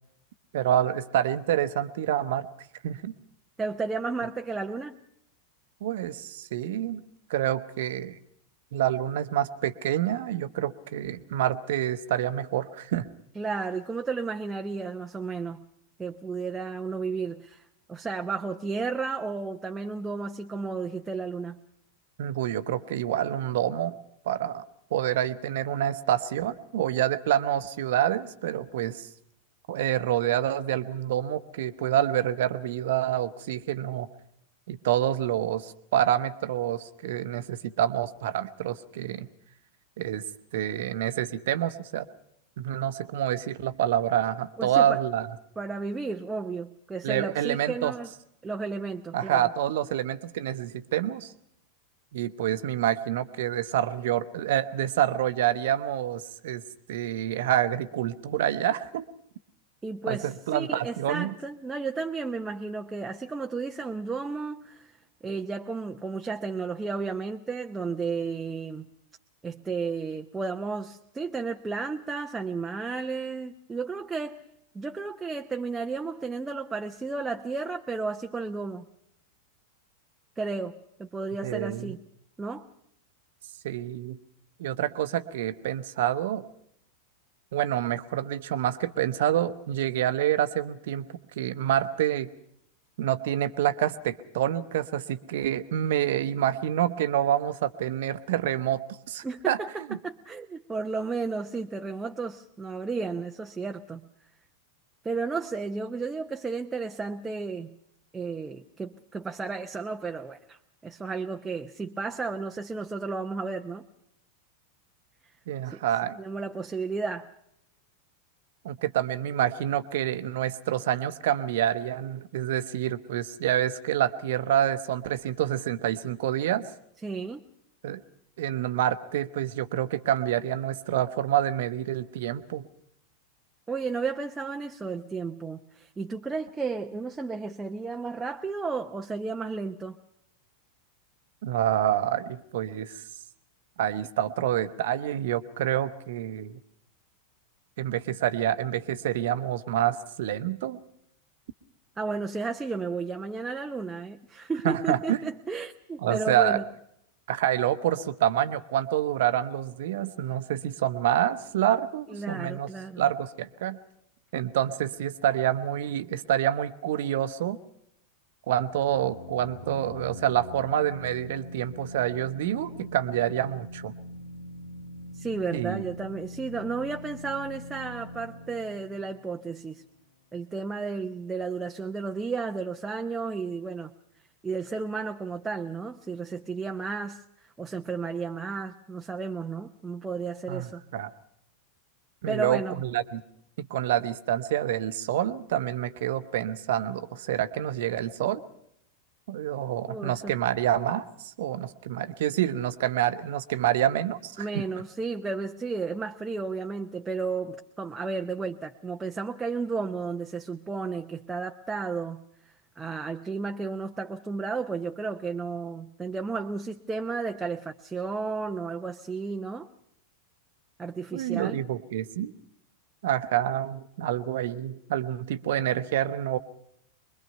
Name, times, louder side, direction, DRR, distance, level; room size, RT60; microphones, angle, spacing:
voice 1, 0.5-2.5 2.8-3.1 5.8-7.0 7.3-8.2 8.7-13.1 22.2-24.0 24.3-24.6 24.9-29.1 29.7-34.1 34.7-39.3 40.0-40.2 40.5-42.1 42.6-45.3 47.0-47.9 49.1-51.3 52.1-56.6 56.9-59.1 60.0-61.3 81.4-81.9 83.6-84.2 84.6-86.4 87.5-91.1 91.4-92.3 93.0-99.9 115.5-116.2 118.6-126.7 127.8-128.0 128.4-132.6 141.4-143.0 143.8-146.6 147.8-150.8 154.6-155.2 156.0-156.6 157.3-162.7 163.0-163.8 164.3-167.6 168.5-173.9 175.5-175.8 190.5-191.1 192.2-193.2 193.6-198.4 199.3-204.6 221.1-222.3 223.0-226.4, right 11 dB, 55° right, 13 dB, 0.9 m, -27 dB
voice 2, 3.6-5.0 13.4-15.6 16.0-17.6 17.9-21.6 44.6-45.0 45.6-48.1 48.4-49.5 59.8-64.9 65.2-68.9 69.4-74.4 74.7-78.9 80.4-82.0 82.4-82.7 99.2-104.1 105.0-107.7 108.1-113.8 115.6-115.8 116.2-117.3 127.0-127.4 133.7-140.0 152.0-156.6 162.1-163.1 175.1-179.8 180.3-183.9 184.4-187.2 187.6-190.8 192.3-192.8 199.9-200.4 204.4-212.2 212.8-219.7 220.8-221.6, right 4 dB, 15° right, 4 dB, 0.8 m, -33 dB
sound 1, 168.5-180.1, left 1 dB, 65° left, 1.3 m, -43 dB
25.0 x 22.0 x 5.6 m, 0.77 s
figure-of-eight pair, 90°, 0 cm